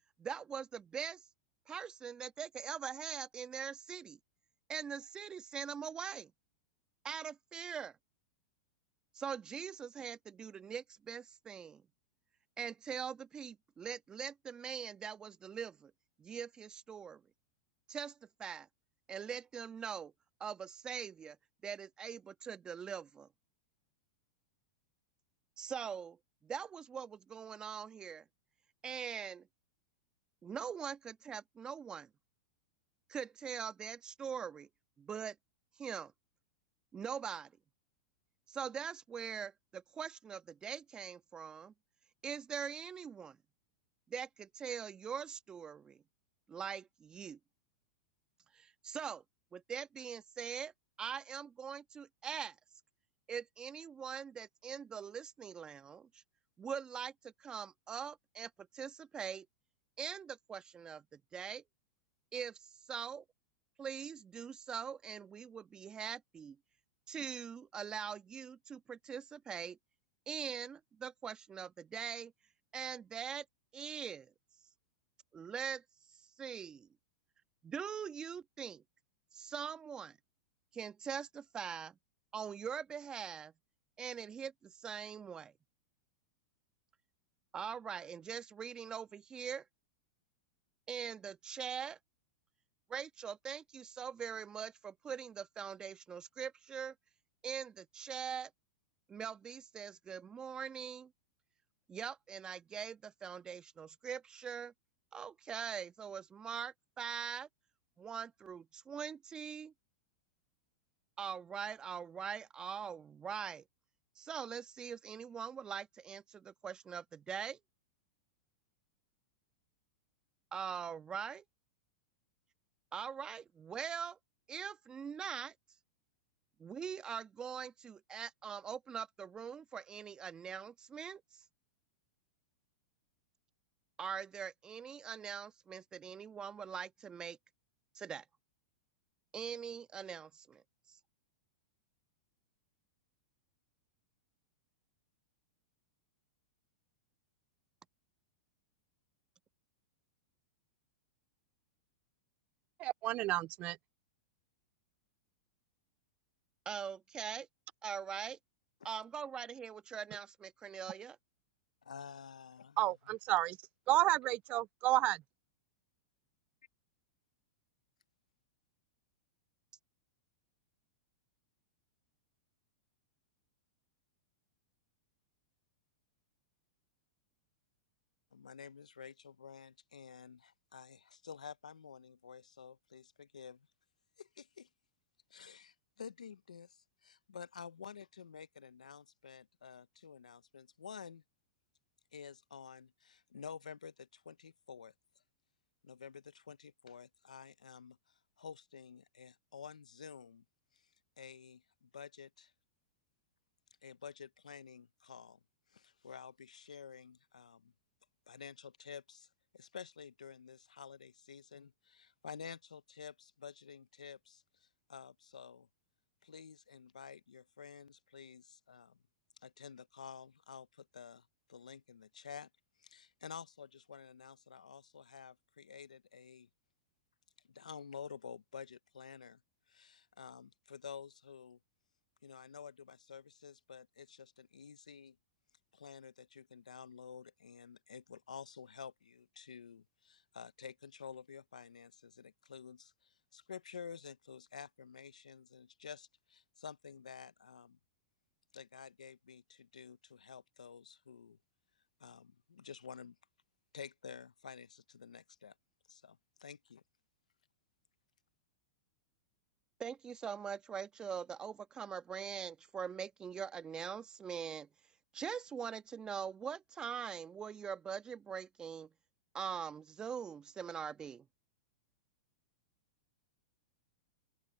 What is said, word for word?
that was the best person that they could ever have in their city. And the city sent them away out of fear. So Jesus had to do the next best thing and tell the people, let, let the man that was delivered give his story, testify, and let them know of a Savior that is able to deliver. So that was what was going on here. And no one could tell, no one could tell that story but him. Nobody. So that's where the question of the day came from. Is there anyone that could tell your story like you? So with that being said, I am going to ask if anyone that's in the listening lounge would like to come up and participate in the question of the day. If so, please do so, and we would be happy to allow you to participate in the question of the day. And that is, let's see, do you think someone can testify on your behalf and it hit the same way? All right, and just reading over here in the chat, Rachel, thank you so very much for putting the foundational scripture in the chat. Melvie says, good morning. Yep, and I gave the foundational scripture. Okay, so it's Mark five, one through twenty. All right, all right, all right. So let's see if anyone would like to answer the question of the day. All right. All right. Well, if not, we are going to um, open up the room for any announcements. Are there any announcements that anyone would like to make today? Any announcements? I have one announcement. Okay. All right. Um, go right ahead with your announcement, Cornelia. Uh, Oh, I'm sorry. Go ahead, Rachel. Go ahead. my name is Rachel Branch, and I still have my morning voice, so please forgive the deepness. But I wanted to make an announcement, uh, two announcements. One is on November the twenty-fourth. November the twenty-fourth, I am hosting a, on Zoom a budget a budget planning call where I'll be sharing um, financial tips, especially during this holiday season, financial tips, budgeting tips. Uh, so please invite your friends. Please um, attend the call. I'll put the, the link in the chat. And also, I just want to announce that I also have created a downloadable budget planner um, for those who, you know, I know I do my services, but it's just an easy planner that you can download, and it will also help you to uh, take control of your finances. It includes scriptures, includes affirmations, and it's just something that um, that God gave me to do to help those who um, just want to take their finances to the next step. So thank you. Thank you so much, Rachel, the Overcomer Branch, for making your announcement. Just wanted to know, what time will your budget breaking um, Zoom seminar be?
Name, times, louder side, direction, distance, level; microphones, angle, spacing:
voice 1, 0.2-1.2 1.7-4.2 4.7-6.3 7.0-8.0 9.1-11.8 12.6-15.9 16.2-17.2 17.9-18.7 19.1-20.1 20.4-21.4 21.6-23.3 25.6-26.2 26.4-28.2 28.8-29.5 30.4-32.1 33.1-34.7 35.0-35.4 35.8-36.1 36.9-37.5 38.5-41.7 42.2-43.4 44.1-46.0 46.5-47.4 48.5-49.2 49.5-50.7 51.0-52.5 53.3-56.2 56.6-59.5 60.0-61.6 62.3-63.2 63.8-66.6 67.1-69.8 70.3-72.3 72.7-73.4 73.7-74.3 75.3-75.8 76.1-76.9 77.6-78.8 79.3-80.2 80.7-81.9 82.3-83.5 84.0-85.5 87.5-89.6 90.9-92.0 92.9-96.9 97.4-98.5 99.1-101.1 101.9-104.7 105.1-107.5 108.0-109.7 111.2-113.6 114.2-117.6 120.5-121.4 122.9-124.2 124.5-125.5 126.6-131.4 134.0-137.4 137.9-138.2 139.3-140.6 140.9-141.0 156.6-157.5 157.8-158.4 158.8-161.2 259.8-264.7 265.1-268.9 269.3-271.3, right 7 dB, 20° right, 1.5 m, -43 dB
voice 2, 152.8-153.8 162.8-163.6 163.9-165.2, right 16 dB, 35° right, 0.4 m, -31 dB
voice 3, 161.8-162.8 178.3-183.7 184.2-184.7 185.3-191.2 192.1-194.9 195.8-198.0 198.4-200.4 200.7-200.9 201.2-202.5 203.8-205.4 205.7-207.7 208.3-209.3 209.5-215.7 216.2-219.0 219.4-222.5 222.8-226.5 227.5-229.4 229.7-231.6 232.2-235.2 235.7-247.8 248.5-251.4 252.0-253.2 253.7-255.5 255.9-256.8, left 7 dB, 90° left, 0.9 m, -51 dB
hypercardioid pair, 110°, 4 cm